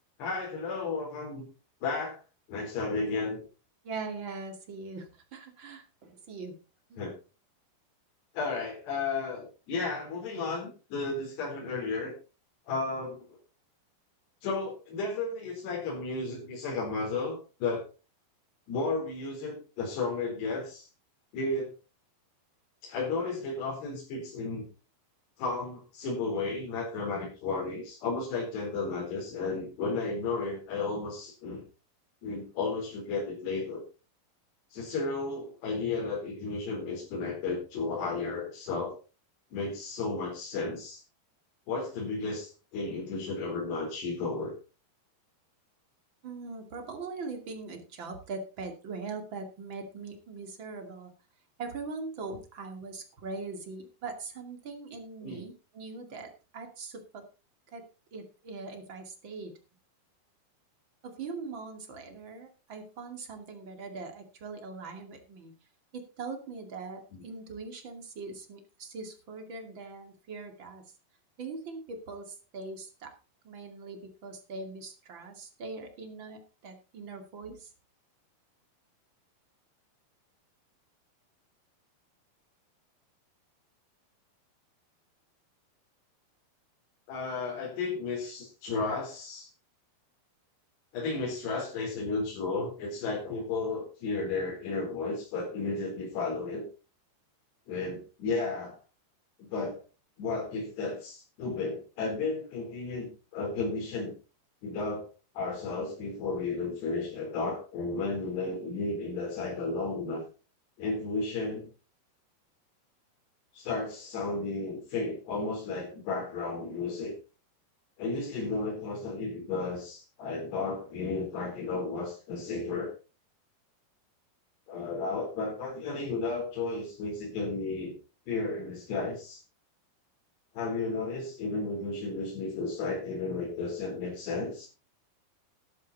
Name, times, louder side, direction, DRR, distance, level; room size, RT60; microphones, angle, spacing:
voice 1, 0.2-1.5 1.8-2.2 2.5-3.4 7.0-7.1 8.3-12.1 12.7-13.2 14.4-17.9 18.7-20.9 21.3-21.7 22.8-24.7 25.4-31.6 32.2-33.8 34.7-39.0 39.5-41.0 41.7-44.5 55.2-55.4 67.1-67.2 87.1-89.5 90.9-96.7 97.7-98.8 99.4-99.8 100.2-104.1 104.6-105.1 105.4-110.2 110.8-111.7 113.5-117.1 118.0-122.9 124.7-127.9 128.3-129.4 130.5-134.7, left 3 dB, 90° left, -3 dB, 6.2 m, -33 dB
voice 2, 3.8-6.6 6.9-7.0 46.2-51.1 51.6-57.3 57.7-57.8 58.1-59.5 61.0-65.5 65.9-70.8 71.4-73.1 73.4-77.7, right 4 dB, 35° right, 5 dB, 2.6 m, -41 dB
12.5 x 12.0 x 4.1 m, 0.32 s
omnidirectional pair, 4.6 m